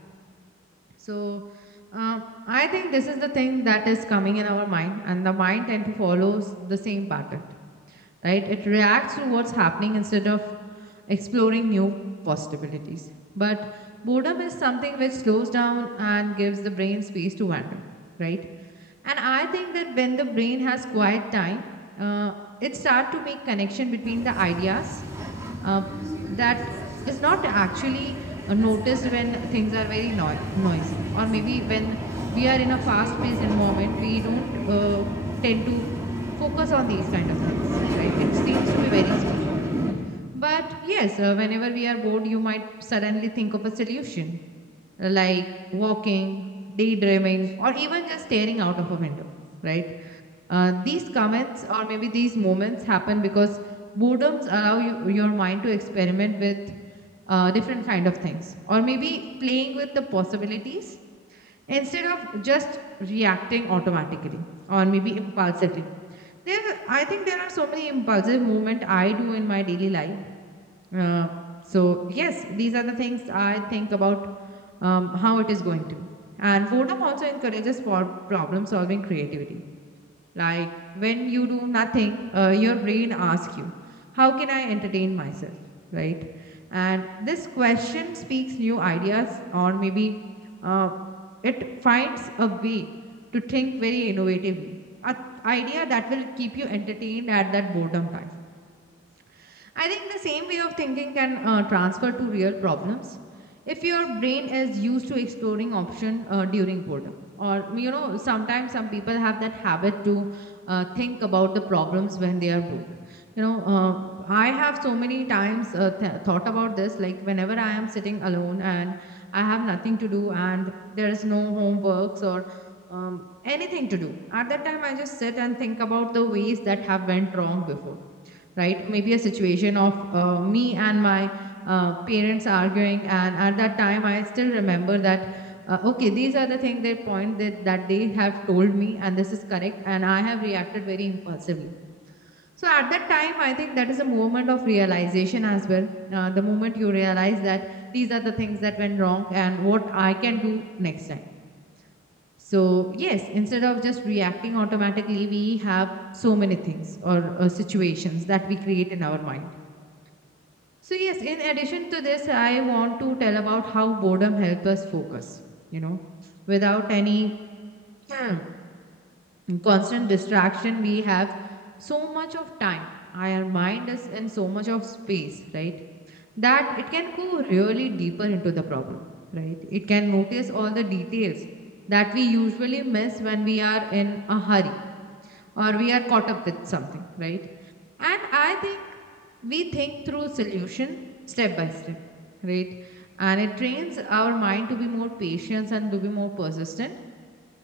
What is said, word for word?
So uh, I think this is the thing that is coming in our mind, and the mind tend to follows the same pattern, right? It reacts to what's happening instead of exploring new possibilities. But boredom is something which slows down and gives the brain space to wander, right? And I think that when the brain has quiet time, uh, it starts to make connection between the ideas uh, that is not actually uh, noticed when things are very noi- noisy, or maybe when we are in a fast-paced environment, we don't uh, tend to focus on these kind of things, right? It seems to be very small. But yes, uh, whenever we are bored, you might suddenly think of a solution, uh, like walking, daydreaming, or even just staring out of a window, right? Uh, these comments or maybe these moments happen because boredoms allow you, your mind to experiment with uh, different kind of things, or maybe playing with the possibilities instead of just reacting automatically or maybe impulsively. There, I think there are so many impulsive movement I do in my daily life. Uh, so yes, these are the things I think about um, how it is going to. And boredom also encourages for problem solving creativity. Like when you do nothing, uh, your brain asks you, how can I entertain myself, right? And this question speaks new ideas, or maybe uh, it finds a way to think very innovatively. An idea that will keep you entertained at that boredom time. I think the same way of thinking can uh, transfer to real problems. If your brain is used to exploring option uh, during boredom, or you know, sometimes some people have that habit to uh, think about the problems when they are bored. You know, uh, I have so many times uh, th- thought about this. Like whenever I am sitting alone and I have nothing to do, and there is no homeworks or um, anything to do. At that time, I just sit and think about the ways that have went wrong before, right? Maybe a situation of uh, me and my uh, parents arguing, and at that time I still remember that uh, okay, these are the things they point that, that they have told me, and this is correct, and I have reacted very impulsively. So at that time, I think that is a moment of realization as well. Uh, the moment you realize that these are the things that went wrong and what I can do next time. So yes, instead of just reacting automatically, we have so many things or uh, situations that we create in our mind. So yes, in addition to this, I want to tell about how boredom helps us focus, you know, without any constant distraction, we have so much of time. Our mind is in so much of space, right? That it can go really deeper into the problem, right? It can notice all the details that we usually miss when we are in a hurry or we are caught up with something, right? And I think we think through solution step by step, right? And it trains our mind to be more patient and to be more persistent.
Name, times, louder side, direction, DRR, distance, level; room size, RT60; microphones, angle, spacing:
voice 1, 1.1-1.4 1.9-7.4 8.2-10.4 11.1-12.0 12.2-13.0 13.4-13.6 14.0-17.8 18.2-18.4 19.0-21.6 22.0-22.3 22.6-24.8 25.6-25.9 26.3-26.6 27.1-32.0 32.3-35.1 35.4-35.8 36.4-37.6 38.0-39.5 40.3-42.6 42.9-44.4 45.0-45.4 45.7-46.4 46.7-49.2 49.6-50.2 50.5-53.5 53.9-56.6 57.3-58.4 58.7-60.8 61.7-62.6 63.0-65.9 66.5-70.2 70.9-71.3 71.7-74.2 74.8-76.1 76.4-79.6 80.3-80.7 80.9-83.7 84.1-85.5 85.9-86.2 86.7-89.3 89.5-90.1 90.6-90.9 91.4-91.5 91.8-92.8 93.3-94.8 95.0-95.1 95.4-98.3 99.8-103.0 103.7-107.0 107.4-112.9 113.4-118.9 119.3-122.4 122.9-128.0 128.6-131.3 131.6-141.7 142.6-147.6 147.9-151.2 152.5-155.9 156.1-159.5 160.9-165.2 165.7-166.0 166.5-167.3 168.1-168.4 169.5-171.3 171.8-172.9 173.1-175.7 176.4-179.0 179.3-181.4 181.9-184.7 185.6-187.4 188.0-188.9 189.4-191.0 191.3-192.0 192.4-192.7 193.2-196.9, right 2 dB, 50° right, 8 dB, 1.0 m, -24 dB
sound 1, 24.0-39.9, equal, 15° right, 2.3 m, -29 dB
27.5 x 25.0 x 4.4 m, 2.1 s
head